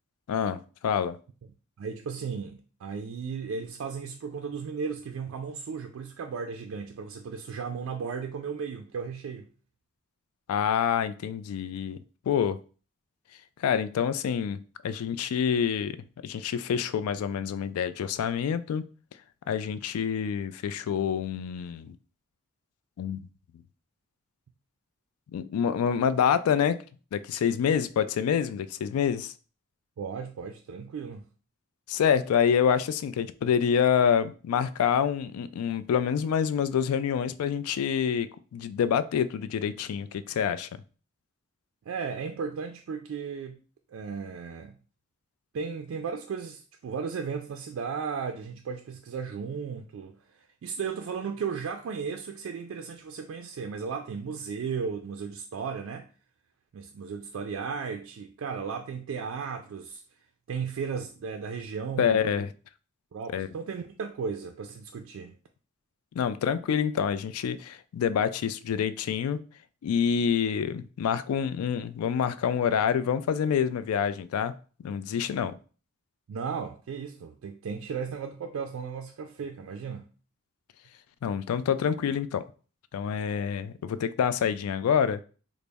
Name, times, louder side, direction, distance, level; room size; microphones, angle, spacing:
voice 1, 0.3-1.2 10.5-12.0 12.3-12.6 13.6-16.0 16.2-18.8 19.5-22.0 23.0-23.3 25.3-26.8 27.1-29.3 31.9-40.7 62.0-62.5 63.3-63.5 66.2-69.4 69.8-74.5 74.8-75.5 81.2-82.4 82.9-85.2, left 7 dB, 90° left, 0.3 m, -27 dB
voice 2, 1.8-9.5 30.0-31.2 41.9-43.6 43.9-44.7 45.5-56.1 56.7-60.0 60.5-62.4 63.1-65.3 76.3-80.1, right 6 dB, 65° right, 0.3 m, -35 dB
3.9 x 2.0 x 3.4 m
head